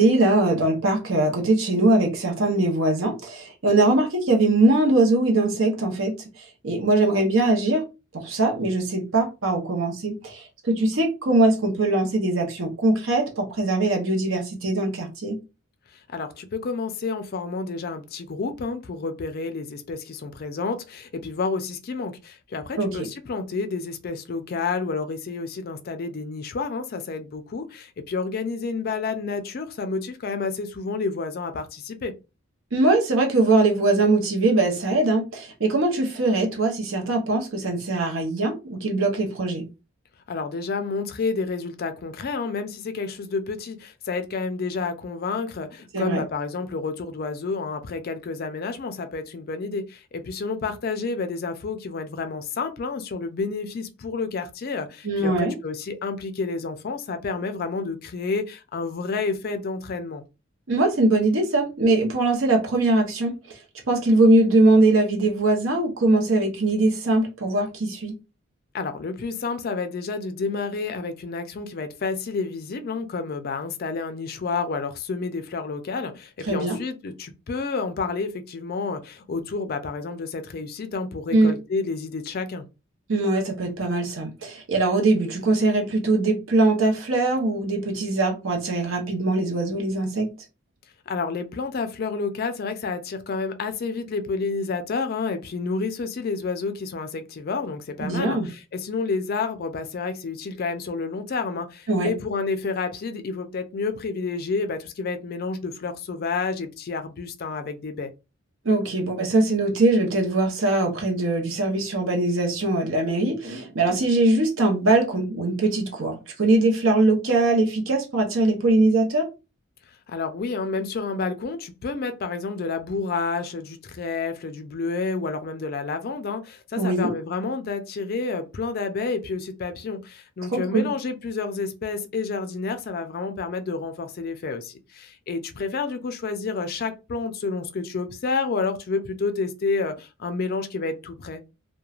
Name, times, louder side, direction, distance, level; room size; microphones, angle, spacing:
voice 1, 0.0-6.2 6.6-7.9 8.1-15.4 22.8-23.1 32.7-39.7 45.9-46.2 55.0-55.5 60.7-63.6 63.9-68.1 76.5-76.8 81.3-81.5 83.1-90.3 98.0-98.5 101.9-102.1 108.6-119.3 126.8-127.1 130.5-130.9, right 2 dB, 70° right, 0.8 m, -21 dB
voice 2, 16.1-32.1 40.3-60.2 68.7-82.7 91.1-108.1 120.1-141.4, left 4 dB, 45° left, 0.4 m, -29 dB
3.0 x 2.2 x 2.3 m
head